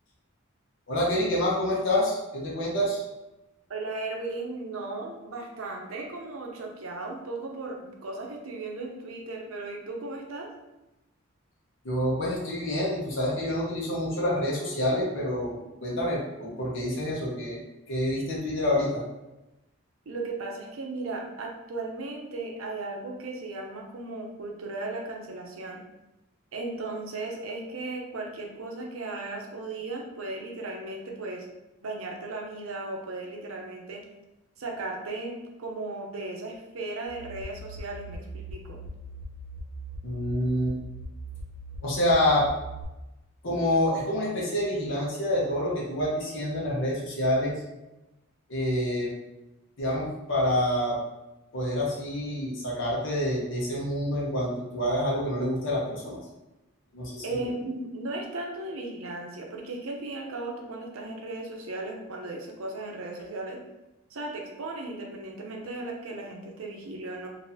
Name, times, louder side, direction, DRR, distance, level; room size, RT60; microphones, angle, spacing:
voice 1, 0.9-3.0 11.8-17.6 17.9-19.0 40.0-40.8 41.8-42.5 43.4-47.5 48.5-49.1 49.8-51.0 51.5-56.2 56.9-57.5, left 1 dB, 60° left, -5 dB, 0.8 m, -27 dB
voice 2, 3.7-10.5 20.1-25.9 26.5-31.5 31.8-34.0 34.6-38.8 57.2-63.6 64.1-67.3, right 2 dB, 80° right, 1 dB, 0.7 m, -36 dB
sound 1, 37.1-42.8, right 1 dB, 5° left, 1.0 m, -41 dB
4.0 x 2.5 x 2.7 m, 0.98 s
head